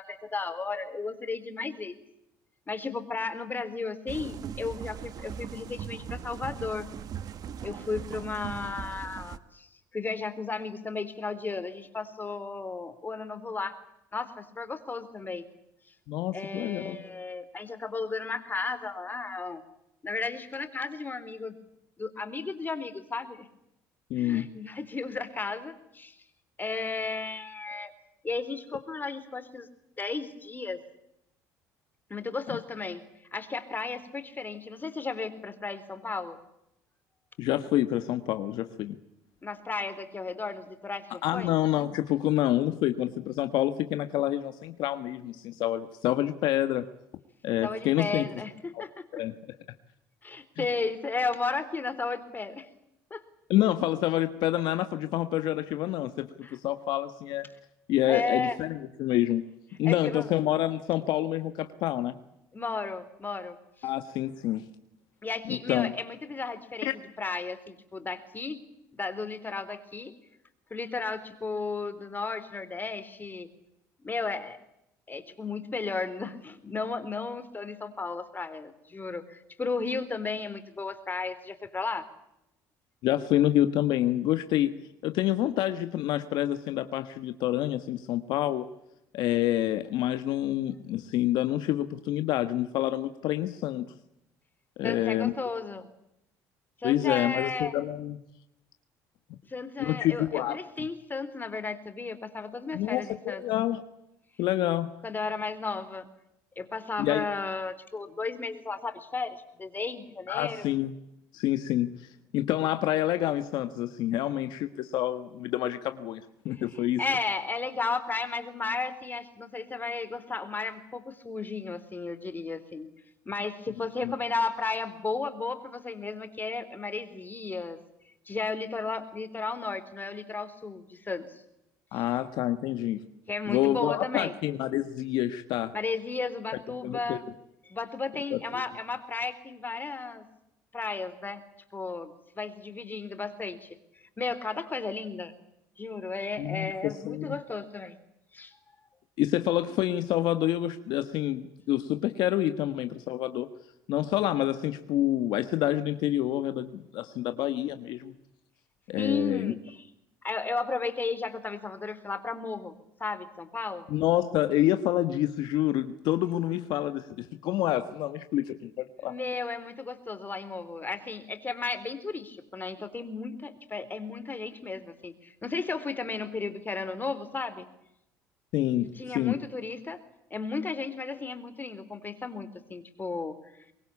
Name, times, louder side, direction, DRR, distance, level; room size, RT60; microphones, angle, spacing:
voice 1, 0.0-2.0 2.7-6.9 7.6-13.8 14.1-15.4 16.3-19.6 20.0-21.6 22.0-23.5 24.1-26.2 26.6-27.9 28.2-29.7 30.0-30.8 32.1-33.0 33.3-36.4 39.4-41.5 47.6-49.2 50.2-52.7 53.1-53.2 56.4-56.6 58.1-58.6 59.8-60.3 62.5-63.9 65.2-66.9 67.2-68.6 68.9-70.1 70.7-73.5 74.0-74.6 75.1-82.1 94.8-95.9 96.8-97.7 99.5-103.4 105.0-106.1 106.6-110.7 116.7-122.9 123.3-127.8 128.3-131.4 131.9-132.0 133.3-134.4 135.7-137.3 137.7-140.3 140.7-141.4 141.7-143.7 144.2-145.3 145.8-148.0 148.3-148.5 159.0-159.8 160.2-162.7 163.0-163.9 169.0-177.7 179.0-180.0 180.3-183.6, left 4 dB, 25° left, 10 dB, 4.0 m, -34 dB
sound 1, 4.1-9.4, right 8 dB, 55° right, 1.5 m, -39 dB
voice 2, 16.1-17.0 24.1-24.5 32.5-32.6 37.4-39.0 41.2-46.8 47.4-48.3 48.7-48.9 49.1-49.3 50.6-50.7 53.5-56.3 56.6-57.4 57.9-59.4 59.8-62.1 63.8-64.6 65.5-65.9 66.8-66.9 83.0-84.7 85.0-88.7 89.1-93.8 94.8-95.3 96.8-98.2 99.8-100.5 102.7-103.8 104.4-104.9 107.0-107.3 110.3-110.9 111.3-112.0 112.3-117.0 124.0-124.1 131.9-133.0 133.5-135.7 136.8-137.2 138.3-138.4 146.4-147.3 149.2-153.5 153.9-158.1 158.9-159.5 163.9-169.1 178.5-179.4, left 13 dB, 75° left, 10 dB, 1.5 m, -27 dB
24.5 x 21.5 x 8.5 m, 0.84 s
supercardioid pair, 85°, 8 cm